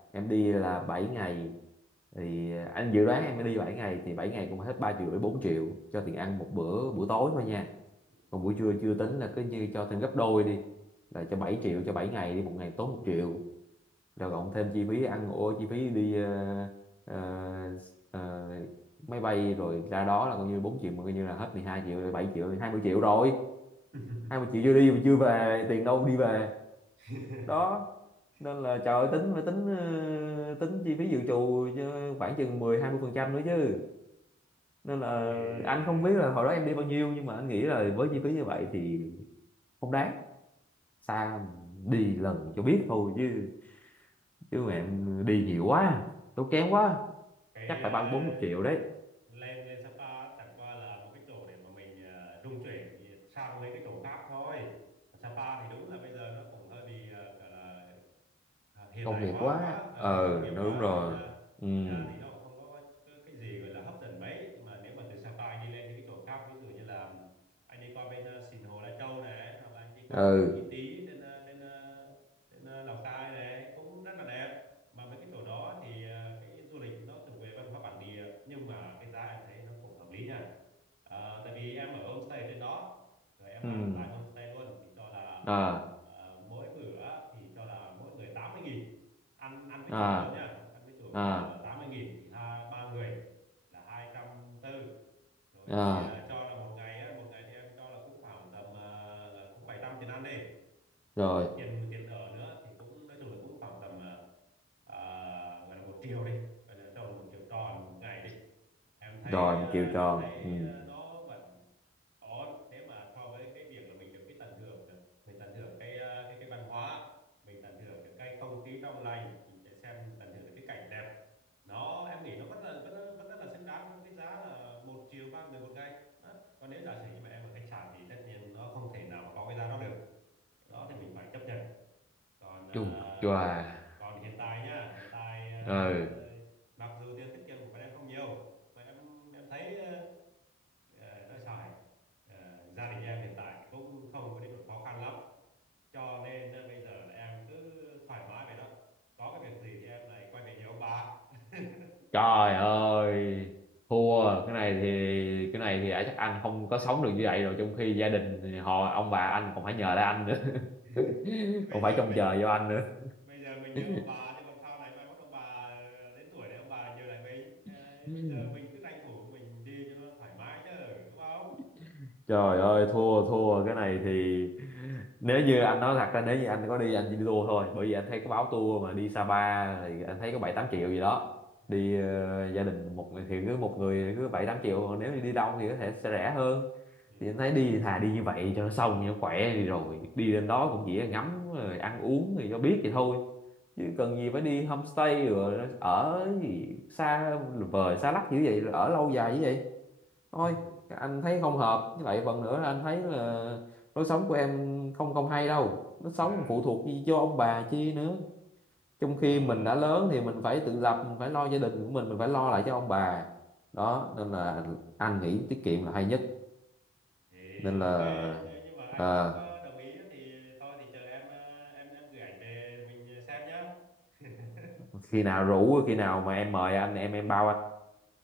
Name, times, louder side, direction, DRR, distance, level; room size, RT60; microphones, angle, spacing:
voice 1, 0.1-1.6 2.1-7.7 8.3-10.6 11.1-13.4 14.2-16.7 17.1-17.8 18.1-18.7 19.0-23.4 24.3-26.5 27.5-27.8 28.4-33.8 34.8-39.2 39.8-40.2 41.1-43.5 44.5-46.0 46.4-47.0 47.7-48.9 59.0-59.7 60.0-61.2 61.6-62.1 70.1-70.5 83.6-84.1 85.5-85.8 89.9-90.2 91.1-91.5 95.7-96.1 101.2-101.5 109.3-110.7 132.7-132.9 133.2-133.8 135.7-136.1 152.1-153.5 153.9-160.7 161.0-163.1 163.8-164.0 168.1-168.5 171.9-181.3 181.7-186.7 187.2-193.2 193.8-199.6 200.3-200.6 200.9-203.6 204.0-208.3 209.0-213.3 213.7-216.3 217.6-218.4 219.0-219.3 225.1-227.5, left 1 dB, 10° left, 5 dB, 0.9 m, -29 dB
voice 2, 23.9-24.3 27.0-27.6 35.3-36.1 47.5-48.5 49.3-54.7 55.1-58.0 58.7-61.3 61.8-67.2 67.7-72.1 72.5-74.6 74.9-80.5 81.1-83.0 83.4-85.5 86.1-88.9 89.4-93.2 93.7-94.9 95.5-100.5 101.6-104.2 104.9-108.4 109.0-111.6 112.2-115.0 115.2-117.1 117.4-121.2 121.6-130.0 130.7-131.7 132.4-133.3 134.0-136.4 136.8-138.4 138.7-140.1 140.9-141.8 142.3-145.2 145.9-148.8 149.2-151.9 160.9-161.1 161.6-162.2 163.2-171.6 172.7-172.8 174.0-174.1 178.2-178.4 181.7-181.9 187.1-187.4 200.4-200.7 206.2-206.6 209.3-209.9 217.3-223.8 224.1-224.8, right 2 dB, 60° right, -3 dB, 5.3 m, -44 dB
17.0 x 11.5 x 3.7 m, 0.86 s
head